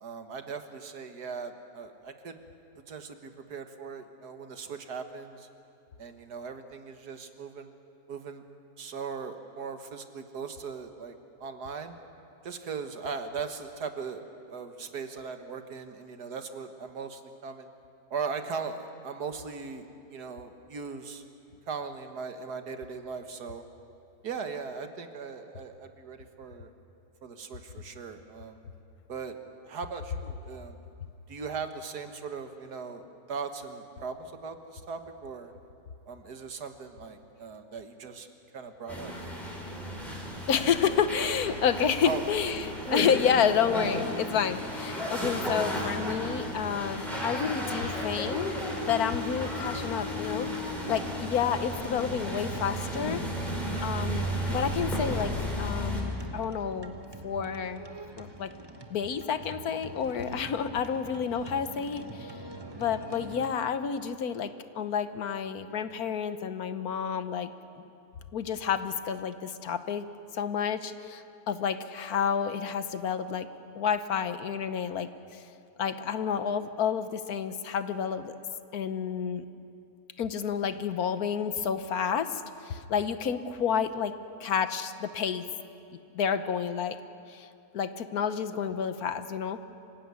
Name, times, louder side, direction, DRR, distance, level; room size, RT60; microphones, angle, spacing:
voice 1, 0.0-2.4 2.9-5.5 6.0-7.7 8.1-8.4 8.8-11.1 11.4-12.0 12.4-14.2 14.5-17.7 18.1-21.2 21.7-23.6 24.2-26.7 27.2-28.6 29.1-29.3 29.6-30.8 31.3-35.5 36.1-38.3 38.5-39.1 40.6-40.7 42.0-42.2 46.0-46.1, right 5 dB, 80° right, 7 dB, 1.9 m, -39 dB
sound 1, 38.9-56.0, equal, ahead, 5.0 m, -33 dB
voice 2, 40.5-48.5 48.9-50.5 50.9-53.2 53.8-56.9 57.2-57.9 58.2-58.5 58.9-62.3 62.7-67.5 68.3-70.1 70.3-73.5 73.7-75.4 75.8-78.3 78.7-79.4 80.2-84.1 84.4-85.4 86.1-87.0 87.3-87.5 87.7-89.7, left 7 dB, 70° left, 11 dB, 1.4 m, -30 dB
sound 2, 45.3-63.5, right 2 dB, 20° right, 0.9 m, -45 dB
25.5 x 16.0 x 9.5 m, 2.6 s
omnidirectional pair, 1.7 m